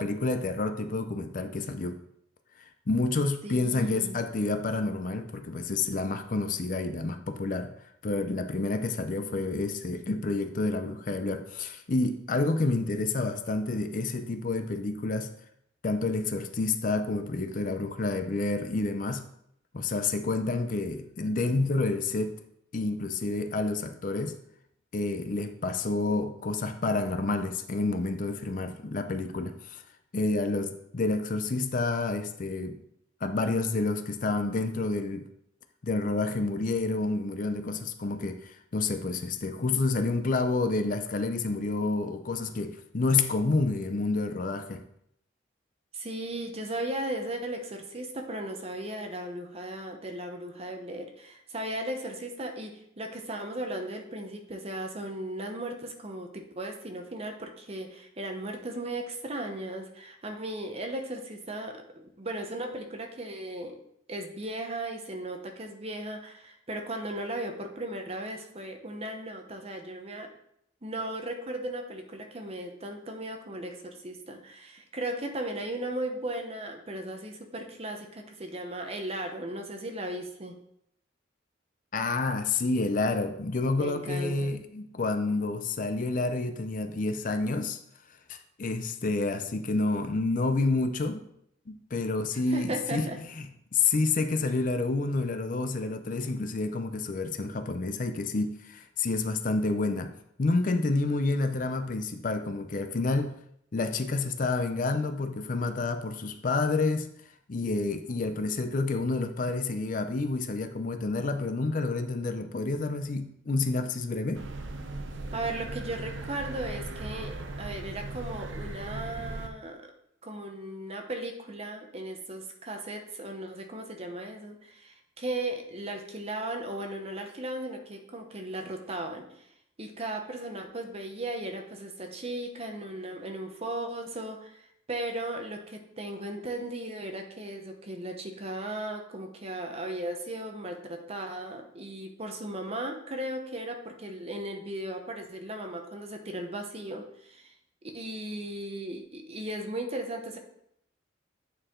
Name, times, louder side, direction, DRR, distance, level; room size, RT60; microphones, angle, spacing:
voice 1, 0.0-2.0 2.6-7.7 8.0-15.3 15.8-19.2 19.7-22.4 22.7-24.3 24.9-29.8 30.1-32.8 33.2-35.3 35.8-44.8 81.9-87.8 88.3-91.2 91.7-93.1 93.4-93.5 93.7-100.1 100.4-103.3 103.7-107.1 107.5-114.5, left 3 dB, 45° left, 8 dB, 0.5 m, -29 dB
voice 2, 3.4-4.2 45.9-61.8 62.2-63.8 64.1-70.3 70.8-80.6 83.8-84.5 92.5-93.2 115.3-119.9 120.2-129.5 129.8-147.5 147.9-150.4, right 1 dB, 30° right, 4 dB, 0.9 m, -36 dB
sound 1, 114.3-119.5, right 2 dB, 75° right, 0.7 m, -38 dB
8.7 x 4.6 x 3.7 m, 0.72 s
head